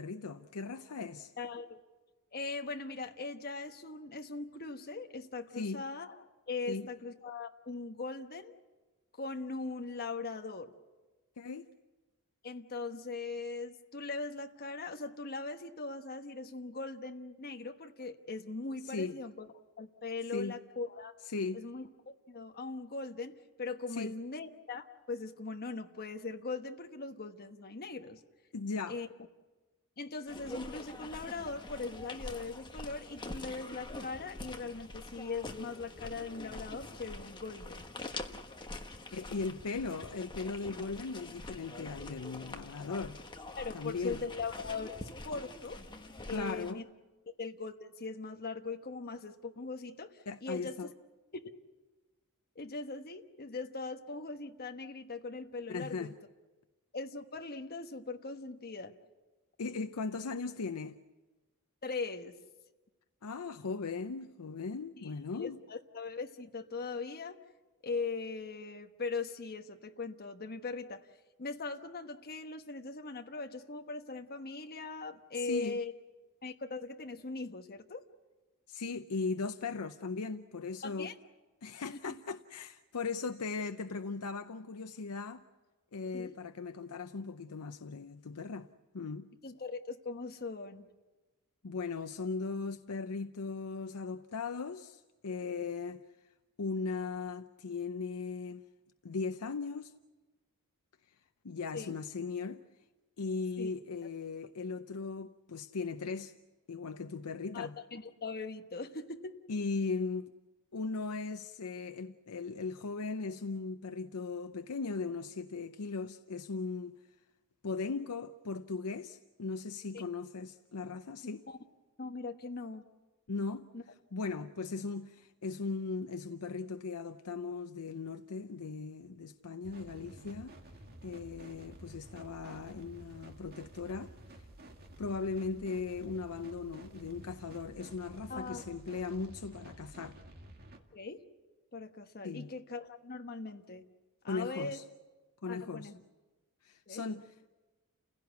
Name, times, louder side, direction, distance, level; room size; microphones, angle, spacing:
voice 1, 0.0-1.3 5.5-5.8 6.7-6.9 11.4-11.7 18.8-19.1 20.3-20.5 21.3-21.6 23.9-24.1 28.5-29.0 39.1-43.2 43.7-44.2 46.3-46.8 50.3-50.9 55.7-56.1 59.6-61.0 63.2-65.6 75.4-75.8 78.7-81.1 81.6-85.4 85.9-88.7 88.9-89.3 91.6-96.0 96.6-98.6 99.0-99.9 101.4-102.6 103.2-106.3 106.7-107.8 109.5-110.3 110.7-117.0 117.6-121.4 123.3-123.7 124.1-130.5 131.0-134.4 135.0-140.2 142.2-142.5 144.3-144.8 145.4-145.9 146.6-147.5, left 4 dB, 85° left, 0.7 m, -38 dB
voice 2, 1.4-1.8 2.3-6.2 6.5-8.5 9.2-10.7 12.4-19.5 19.8-21.1 21.5-28.2 28.9-29.1 30.0-37.9 43.6-45.8 46.3-46.8 47.4-50.9 51.3-51.5 52.5-56.1 56.9-59.0 61.8-62.4 65.4-67.4 67.8-71.1 71.4-75.9 76.4-78.0 80.8-81.1 82.1-82.2 86.1-86.4 89.4-90.9 101.7-101.9 103.6-103.7 107.5-109.3 121.5-121.6 122.0-122.8 123.7-123.8 138.3-138.6 140.9-141.2 141.7-143.9 144.2-144.8 145.5-146.0 146.9-147.0, left 3 dB, 45° left, 1.1 m, -40 dB
sound 1, 30.3-46.7, left 2 dB, 20° left, 1.3 m, -45 dB
sound 2, 129.6-140.8, right 1 dB, 45° right, 2.0 m, -52 dB
30.0 x 16.5 x 8.2 m
head